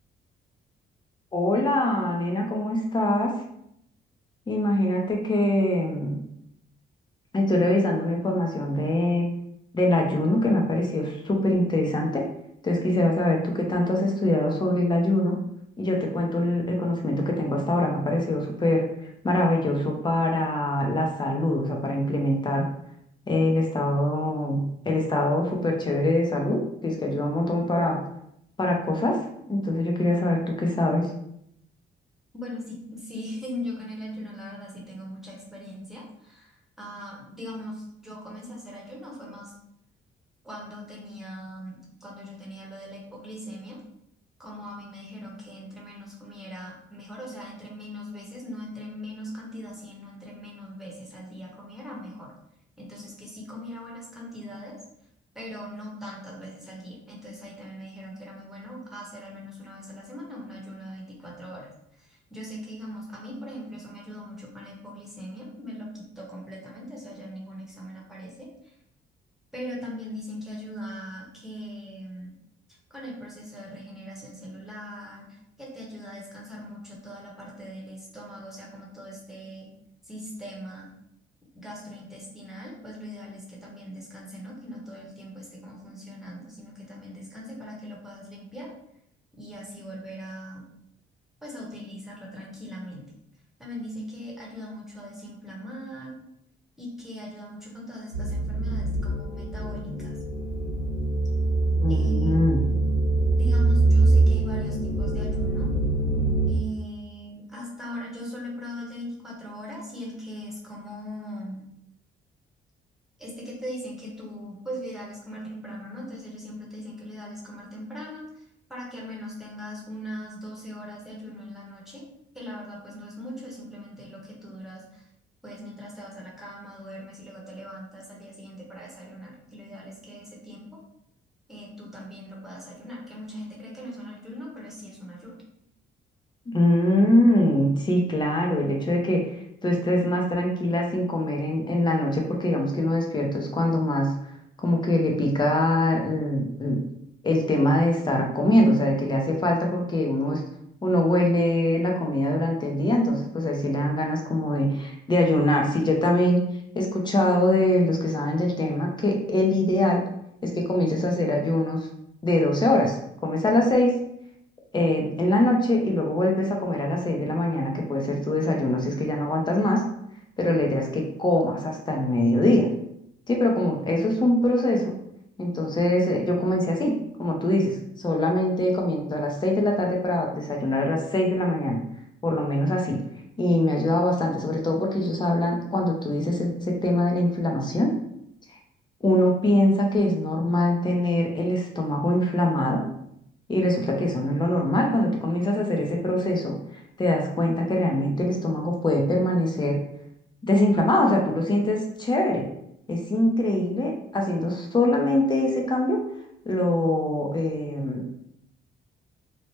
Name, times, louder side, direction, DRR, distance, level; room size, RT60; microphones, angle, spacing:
voice 1, 1.3-3.3 4.5-6.2 7.3-9.2 9.7-12.2 12.6-15.4 15.8-18.8 19.2-22.7 23.3-28.0 28.6-29.2 29.5-31.1 101.8-102.6 136.5-139.2 139.6-144.1 144.6-146.8 147.2-150.4 150.8-156.4 156.7-160.0 160.4-161.8 162.2-163.0 163.2-163.9 164.7-169.8 170.4-172.7 173.3-174.9 175.4-181.8 182.2-183.0 183.4-187.9 189.0-192.8 193.5-199.8 200.4-202.4 202.9-206.0 206.5-208.1, left 1 dB, 20° left, 1 dB, 0.6 m, -23 dB
voice 2, 32.3-39.5 40.4-43.8 44.4-52.3 52.8-54.8 55.3-61.7 62.0-68.7 69.5-72.3 72.9-79.7 80.0-80.9 81.5-88.7 89.3-90.7 91.4-93.1 93.6-96.1 96.8-100.2 101.9-102.4 103.2-105.7 106.5-111.7 113.2-118.3 118.7-122.0 122.3-125.1 125.4-130.8 131.5-135.4, equal, ahead, -4 dB, 1.0 m, -40 dB
sound 1, 98.1-106.5, right 2 dB, 90° left, 0.9 m, -23 dB
2.8 x 2.1 x 3.0 m, 0.75 s
cardioid pair, 90°, 20 cm